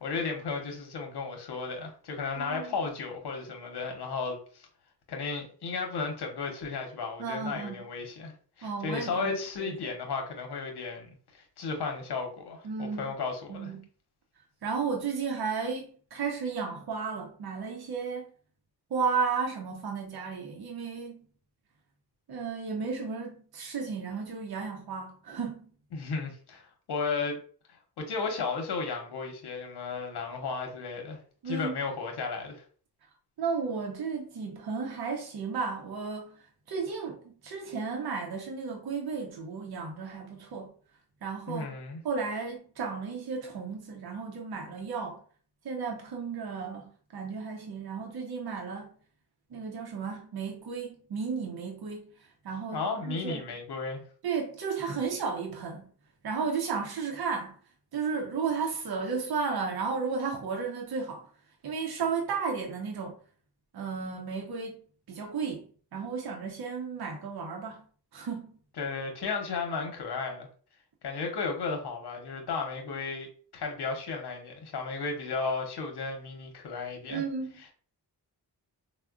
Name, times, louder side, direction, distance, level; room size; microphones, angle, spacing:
voice 1, 0.0-4.7 5.1-13.7 25.9-26.6 26.9-27.4 28.0-31.2 31.4-32.6 41.5-42.0 52.7-54.0 68.8-70.5 71.0-73.3 73.5-77.2, left 4 dB, 70° left, 0.8 m, -34 dB
voice 2, 2.3-2.7 7.2-7.8 8.6-9.7 12.6-13.1 13.5-13.9 14.6-18.3 18.9-21.3 22.3-25.7 31.4-31.7 33.4-36.3 36.7-40.7 41.2-41.7 42.0-45.2 45.6-48.9 49.5-52.1 52.4-53.4 54.2-55.9 56.2-57.5 57.9-61.3 61.6-63.1 63.7-64.8 65.1-65.7 65.9-67.8 68.1-68.5 77.1-77.6, right 5 dB, 65° right, 0.6 m, -33 dB
3.6 x 2.0 x 2.3 m
cardioid pair, 60°, 40 cm